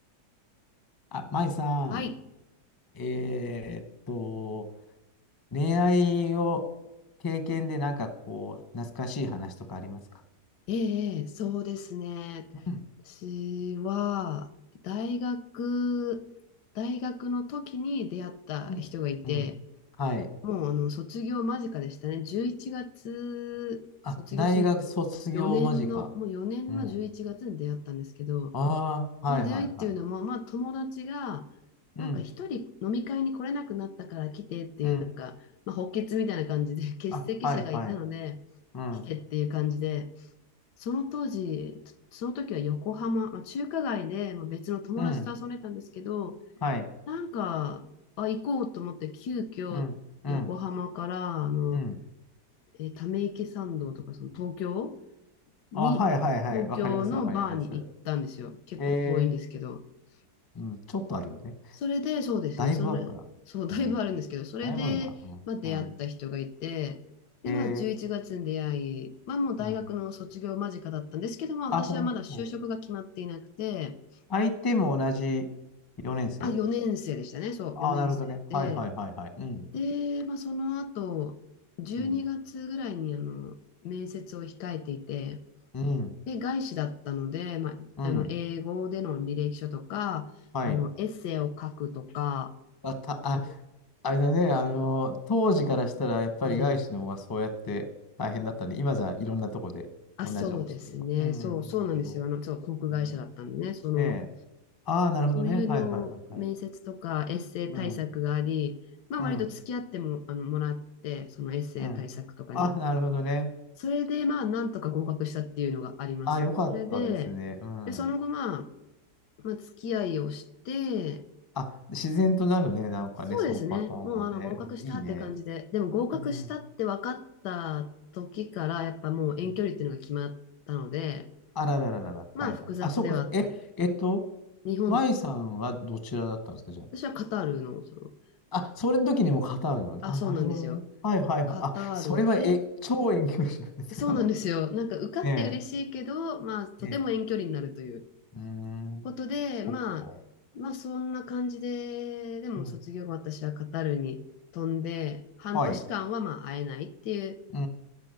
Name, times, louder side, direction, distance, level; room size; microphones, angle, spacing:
voice 1, 1.1-2.0 2.9-4.7 5.5-6.6 7.2-10.0 12.7-12.8 18.7-18.8 19.2-19.4 20.0-20.3 24.0-26.1 26.7-26.9 28.5-29.9 32.0-32.2 34.8-35.1 37.1-38.0 38.7-39.1 45.0-45.2 46.6-46.9 49.7-49.9 50.2-50.5 51.7-52.0 55.7-57.8 58.8-59.3 60.5-61.5 62.6-63.2 63.7-63.8 64.6-65.1 65.6-65.9 67.4-67.9 69.6-69.8 71.7-72.5 74.3-75.5 76.0-76.5 77.8-79.7 82.0-82.1 85.7-86.1 88.0-88.3 90.5-90.8 92.8-93.5 94.0-97.9 98.2-99.9 100.2-100.6 101.2-101.6 102.1-102.2 102.9-103.2 103.9-104.2 104.9-106.0 106.3-106.4 107.7-108.0 109.2-109.5 111.8-112.0 112.5-113.5 116.3-118.0 121.6-125.3 126.1-126.4 131.6-132.5 132.8-133.5 133.8-134.2 134.9-136.9 138.5-143.7 144.1-144.2 145.2-145.5 146.8-147.0 148.3-149.1 150.0-150.1 152.6-152.7 155.5-155.8 157.5-157.7, left 2 dB, 20° left, 0.6 m, -29 dB
voice 2, 10.7-12.5 13.1-14.5 14.8-16.2 16.7-19.6 20.4-23.8 24.2-24.7 25.3-28.5 29.3-31.5 32.0-35.4 35.7-38.4 39.0-40.1 40.8-41.8 42.1-46.4 47.1-47.9 48.2-49.9 50.3-51.9 52.8-54.9 55.7-56.0 56.5-59.8 61.7-63.1 63.5-65.2 65.5-67.0 67.4-74.0 76.4-78.8 79.6-81.3 81.8-83.6 83.8-85.4 86.3-90.3 90.6-92.5 96.4-96.7 100.2-104.2 105.3-108.8 109.1-112.7 113.8-116.3 116.7-117.3 117.9-118.7 119.4-121.2 123.3-130.3 130.7-131.3 132.3-133.3 134.6-135.0 136.9-138.1 140.0-140.8 141.5-142.6 143.9-148.0 149.0-150.1 150.5-154.2 154.5-157.4, left 7 dB, 85° left, 1.3 m, -32 dB
10.5 x 5.7 x 6.5 m
omnidirectional pair, 1.7 m